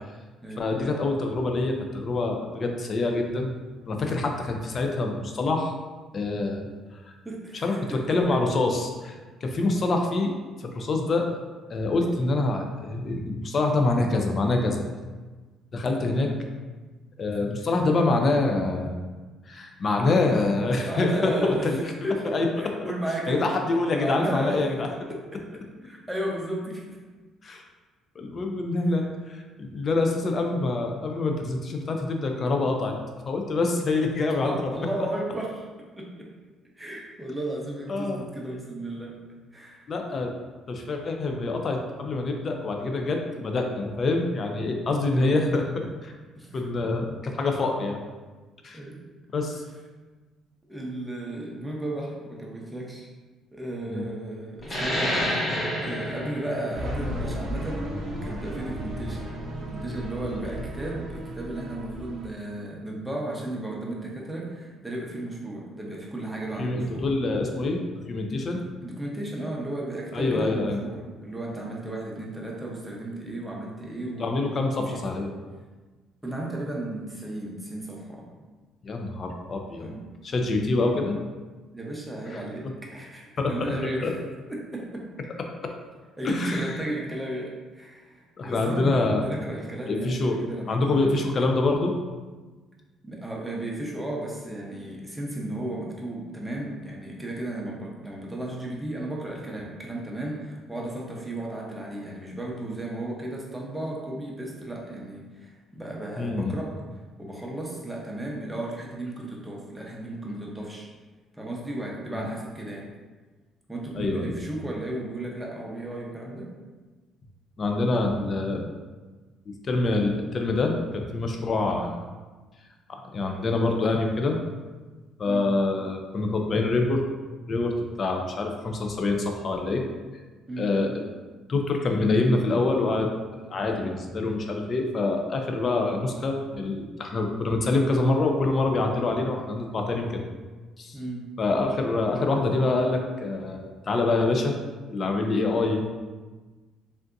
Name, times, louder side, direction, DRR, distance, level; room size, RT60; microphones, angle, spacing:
voice 1, 0.6-3.5 3.9-5.8 6.1-6.7 7.6-9.1 9.4-10.3 10.6-11.3 11.7-14.8 15.7-16.3 17.2-19.0 19.5-21.9 22.3-22.5 23.3-24.9 27.4-27.6 28.2-33.0 33.3-34.5 37.9-38.3 39.9-40.3 40.7-46.1 46.5-48.0 48.6-48.8 49.3-49.6 53.9-54.1 60.2-60.5 66.6-68.6 70.1-70.8 74.2-75.3 78.8-79.9 80.2-81.2 82.3-82.4 83.4-83.7 84.0-84.1 86.2-86.7 88.4-89.2 89.8-90.4 90.7-92.0 106.2-106.5 112.1-112.2 114.0-114.3 117.6-118.7 119.5-122.0 123.1-124.4 125.2-127.0 127.5-129.8 130.6-131.0 131.5-133.1 133.5-140.2 140.8-140.9 141.4-144.6 144.9-145.8, left 2 dB, 45° left, 3 dB, 0.5 m, -26 dB
voice 2, 7.2-8.2 17.4-17.7 20.3-20.4 20.8-23.5 23.9-24.7 25.1-25.4 25.8-27.0 28.8-29.0 34.4-35.6 35.9-36.3 36.8-39.2 39.5-39.9 45.1-45.5 46.4-46.6 48.7-49.0 50.7-53.1 53.5-55.4 55.8-59.2 59.6-67.1 68.4-74.3 74.7-75.0 76.2-78.3 79.8-80.1 80.6-80.8 81.7-84.2 84.5-85.1 86.2-91.3 93.0-106.7 107.2-110.9 111.4-112.9 113.7-116.5 125.2-125.5 130.5-130.7 140.9-141.2, right 1 dB, 10° right, -2 dB, 0.7 m, -34 dB
sound 1, 54.6-59.8, equal, 30° left, 1.2 m, -30 dB
sound 2, 56.7-62.3, equal, 55° right, 0.8 m, -34 dB
3.4 x 2.6 x 2.5 m, 1.3 s
cardioid pair, 85°, 0 cm